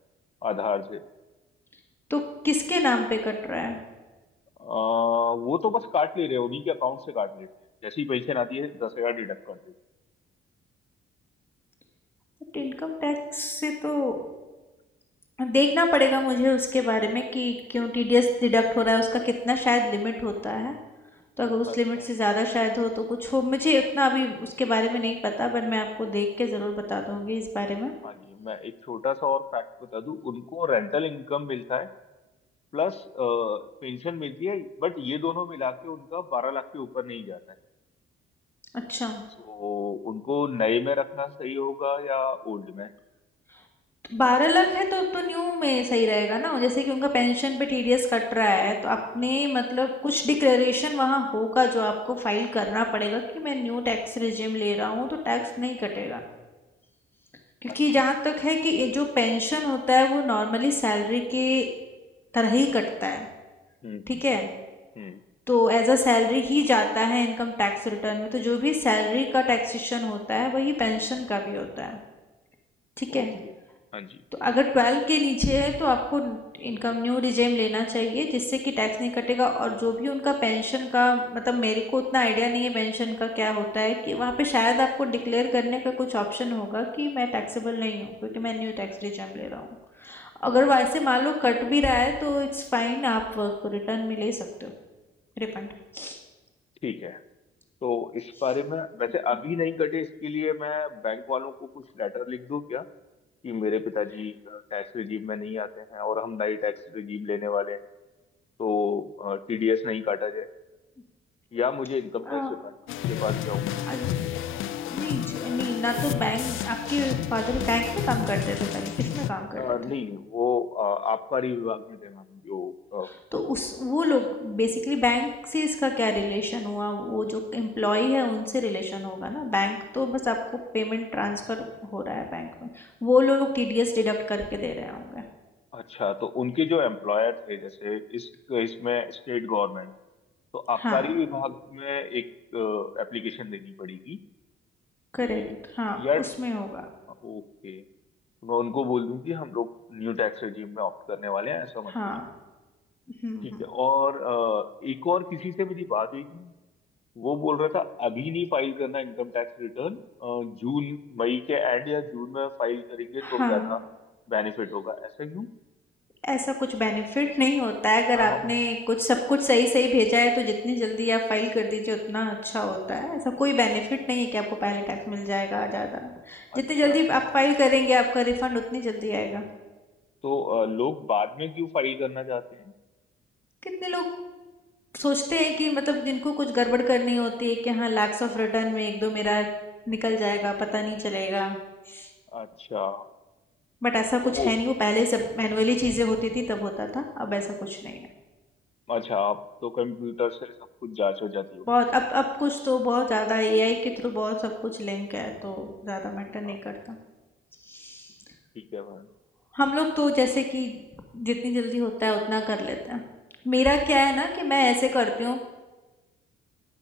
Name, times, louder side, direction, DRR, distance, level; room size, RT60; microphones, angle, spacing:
voice 1, 0.4-1.0 4.6-7.5 7.8-9.6 21.7-22.0 28.0-31.9 32.7-37.4 39.4-42.9 57.7-57.8 63.8-64.4 65.0-65.2 73.1-73.5 73.9-74.2 96.8-97.2 97.8-102.9 103.4-107.8 108.6-110.5 111.5-112.7 113.1-113.6 119.6-123.1 135.7-139.9 140.5-142.3 142.5-144.2 145.2-145.6 146.0-146.3 147.2-147.8 148.4-151.9 153.4-156.5 157.2-163.8 164.3-165.5 168.1-168.4 176.5-177.0 180.2-182.6 192.3-193.1 194.2-194.5 198.9-200.5 200.8-201.7 206.3-206.6 208.6-209.1, left 6 dB, 30° left, 15 dB, 0.5 m, -29 dB
voice 2, 2.1-3.8 12.5-14.2 15.4-20.8 21.4-27.9 38.7-39.2 44.1-56.2 57.6-61.7 62.3-63.3 64.1-64.5 65.5-72.0 73.0-73.4 74.3-89.6 90.0-94.7 95.4-96.2 112.3-112.5 113.9-114.1 114.9-119.8 123.3-130.4 130.7-135.2 140.8-141.0 145.1-145.4 145.7-146.8 151.9-152.2 153.2-153.6 163.2-163.8 166.2-179.4 183.8-184.0 184.9-189.5 189.9-191.6 191.9-192.1 193.8-198.0 201.7-207.0 207.7-208.1 209.5-210.8 211.1-213.0 213.4-215.4, left 2 dB, 10° left, 3 dB, 1.6 m, -25 dB
sound 1, 112.9-119.3, left 11 dB, 85° left, 0.5 m, -30 dB
10.5 x 8.2 x 5.4 m, 1.2 s
cardioid pair, 90°, 20 cm